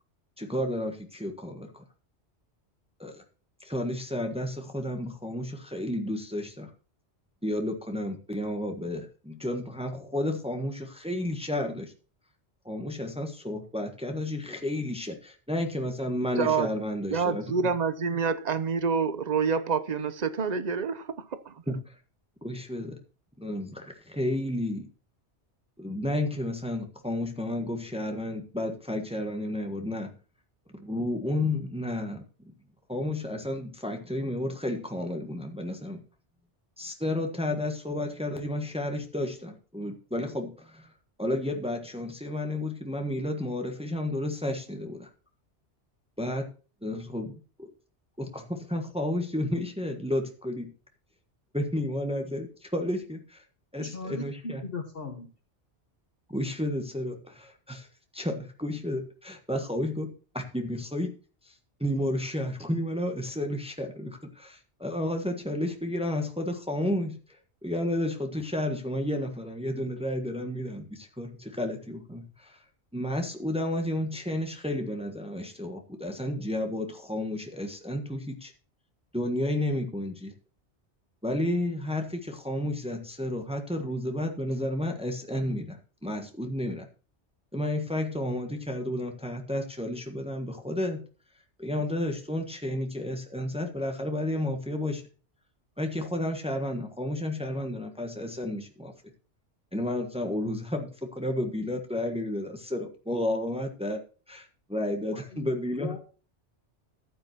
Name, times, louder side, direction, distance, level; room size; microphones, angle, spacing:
voice 1, 0.4-1.8 3.0-3.2 3.6-6.7 7.4-11.9 12.6-17.4 21.7-22.0 22.4-23.0 23.4-24.9 25.8-30.1 30.7-32.2 32.9-36.0 36.8-40.9 41.2-45.1 46.2-46.5 46.8-47.7 48.2-50.7 51.5-53.4 53.7-54.6 56.3-57.9 58.1-61.1 61.4-61.5 61.8-72.6 72.9-78.5 79.1-80.3 81.2-86.9 87.5-91.0 91.6-95.0 95.8-98.9 99.7-104.0 104.3-106.0, left 1 dB, 5° right, 1.4 m, -32 dB
voice 2, 16.4-16.7 17.1-21.6, right 5 dB, 40° right, 0.8 m, -27 dB
voice 3, 53.8-55.3 105.3-105.4 105.8-106.0, left 3 dB, 55° left, 1.4 m, -37 dB
14.0 x 9.4 x 2.9 m
omnidirectional pair, 1.2 m